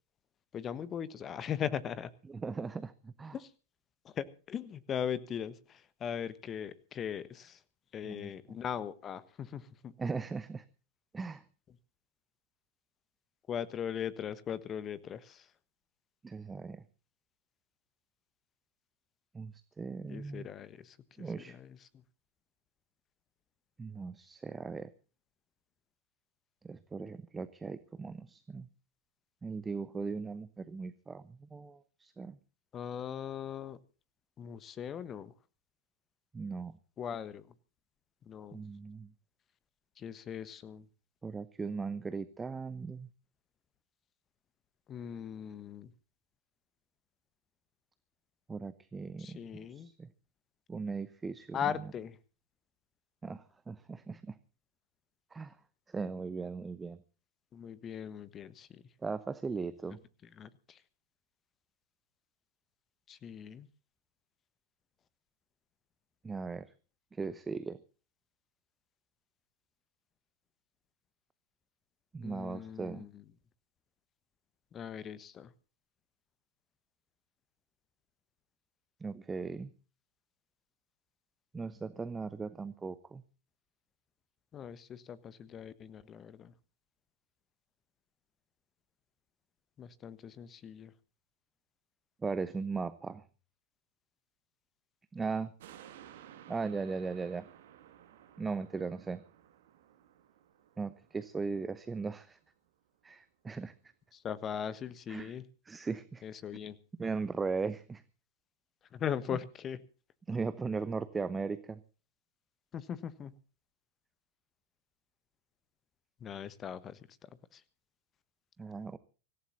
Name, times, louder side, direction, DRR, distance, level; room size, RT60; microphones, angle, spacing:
voice 1, 0.5-2.1 3.3-3.5 4.0-7.6 7.9-9.9 13.5-15.5 20.1-21.8 32.7-33.8 34.4-35.3 37.0-37.5 38.3-38.6 40.0-40.9 44.9-45.9 49.2-49.9 51.5-52.2 57.5-58.8 60.4-60.8 63.1-63.7 72.2-73.2 74.7-75.5 84.5-86.5 89.8-90.9 104.1-105.4 106.2-106.8 108.9-109.8 112.7-113.3 116.2-117.0 117.5-117.6, left 8 dB, 25° left, 17 dB, 1.2 m, -39 dB
voice 2, 2.3-3.4 8.0-8.3 10.0-10.6 11.1-11.4 16.2-16.8 19.3-20.5 21.2-21.6 23.8-24.9 26.6-28.7 29.4-32.4 36.3-36.7 38.5-39.1 41.2-43.1 48.5-49.4 49.7-50.1 50.7-51.6 53.2-54.3 55.3-55.6 55.9-57.0 59.0-60.0 66.2-66.7 67.2-67.8 72.1-73.0 79.0-79.7 81.5-83.2 92.2-93.2 95.1-95.5 96.5-97.4 98.4-99.2 100.8-102.4 103.0-103.7 105.1-105.3 105.7-106.2 107.0-108.0 110.3-111.8 118.6-119.0, right 4 dB, 15° right, 15 dB, 0.8 m, -38 dB
sound 1, 95.6-102.3 102.7-102.8, right 10 dB, 55° right, 2.0 m, -56 dB
25.0 x 15.5 x 2.7 m, 0.37 s
figure-of-eight pair, 90°, 0 cm